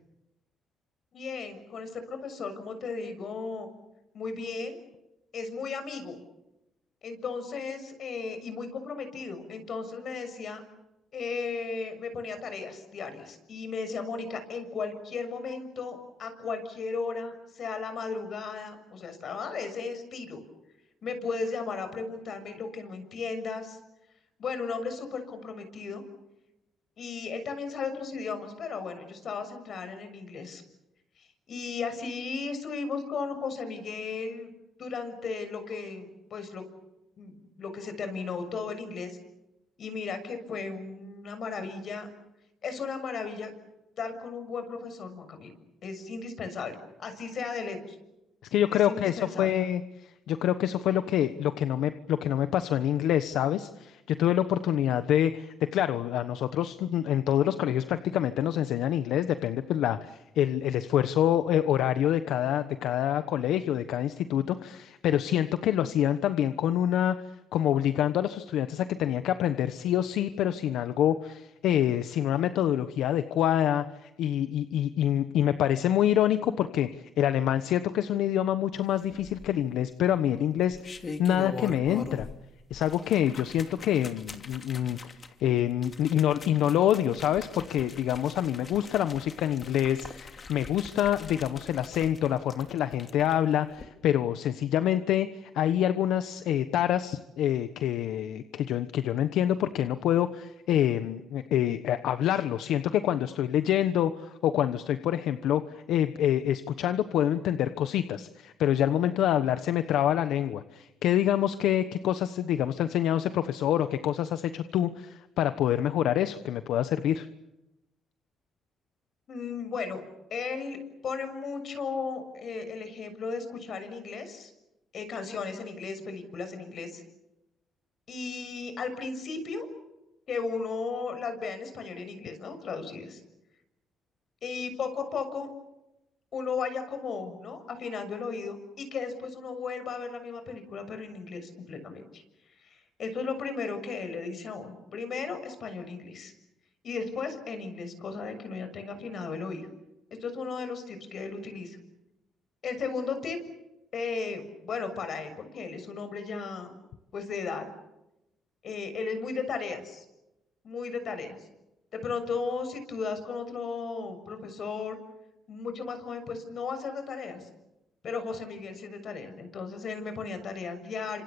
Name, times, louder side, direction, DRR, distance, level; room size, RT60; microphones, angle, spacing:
voice 1, 1.1-3.7 4.1-4.8 5.3-6.2 7.0-10.6 11.1-20.4 21.0-23.8 24.4-26.0 27.0-30.6 31.2-34.5 34.8-36.6 37.2-39.2 39.8-42.1 42.6-43.5 44.0-45.5 45.8-48.0 48.7-49.5 119.3-120.0 120.3-120.8 121.0-124.5 124.9-127.0 128.1-129.7 130.3-133.2 134.4-135.5 136.3-142.2 142.6-146.3 146.8-149.7 150.2-151.8 152.6-153.4 153.9-156.7 157.1-157.7 158.6-160.0 160.6-161.4 161.9-165.0 165.5-167.5 168.0-171.2, left 4 dB, 60° left, 9 dB, 6.7 m, -35 dB
voice 2, 48.5-67.1 67.5-82.3 82.7-117.3, left 11 dB, 85° left, 11 dB, 1.1 m, -26 dB
sound 1, 79.1-79.8 80.6-82.4 82.7-93.3 93.7-93.8, left 4 dB, 40° left, 2.8 m, -43 dB
29.5 x 26.5 x 7.1 m, 0.92 s
cardioid pair, 90°, 0 cm